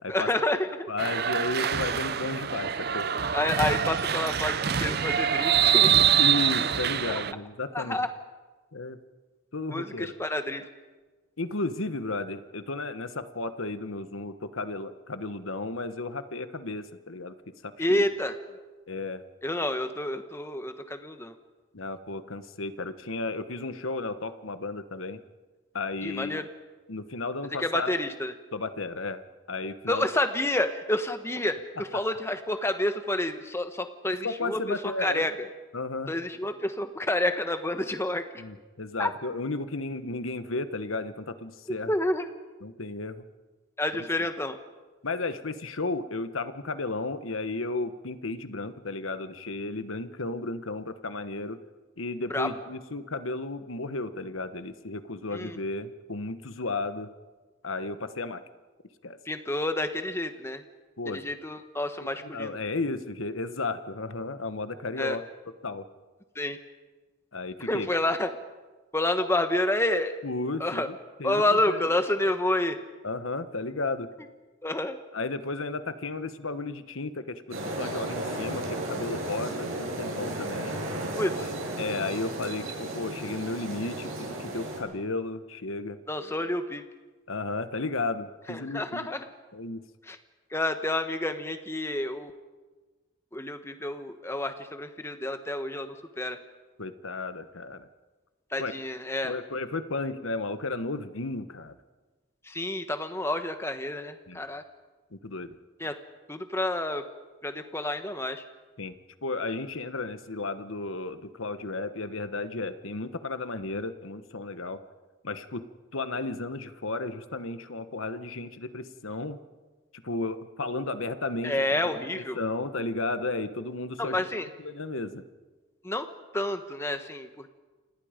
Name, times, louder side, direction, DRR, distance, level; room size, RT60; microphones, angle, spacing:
voice 1, 0.1-0.9 3.3-6.0 7.1-7.2 7.7-8.1 9.7-10.6 17.8-18.3 19.4-21.3 26.0-26.5 27.6-28.3 29.9-35.5 36.1-38.4 39.0-39.1 41.9-42.3 43.8-44.6 52.3-52.5 55.3-55.6 59.2-60.6 61.0-62.6 65.0-65.2 66.3-66.6 67.6-68.3 68.9-70.2 70.6-70.9 71.2-72.8 74.6-75.0 81.1-81.5 86.1-86.8 88.5-89.3 90.0-90.2 90.5-92.3 93.3-96.4 98.5-99.3 102.4-104.6 105.8-105.9 106.3-107.1 107.4-108.4 121.4-122.4 124.0-124.5 125.8-126.1 126.3-127.5, left 1 dB, 10° left, 8 dB, 1.2 m, -29 dB
voice 2, 0.9-3.1 6.2-8.0 8.7-9.0 9.5-10.1 11.4-17.3 17.6-18.0 18.9-19.2 21.7-25.2 25.7-26.5 26.9-27.9 28.5-29.2 29.5-30.1 34.2-35.3 35.7-36.1 38.4-41.9 42.6-43.2 44.2-44.3 45.0-51.6 52.0-57.1 57.6-58.4 59.0-59.2 61.0-61.2 62.2-65.2 65.6-65.8 67.3-67.9 70.2-71.8 73.0-74.1 75.1-80.7 81.8-86.0 87.3-89.1 89.5-89.8 96.8-97.9 98.6-98.7 99.2-101.7 104.3-104.4 105.1-105.5 108.8-108.9 109.2-114.8 115.2-115.6 115.9-119.4 120.0-121.6 122.1-124.2 124.6-125.2, left 3 dB, 80° left, 11 dB, 1.3 m, -33 dB
sound 1, 1.0-7.3, right 9 dB, 50° right, 0.6 m, -25 dB
sound 2, 77.5-84.8, right 1 dB, 85° right, 7.4 m, -34 dB
29.5 x 26.5 x 5.2 m, 1.3 s
head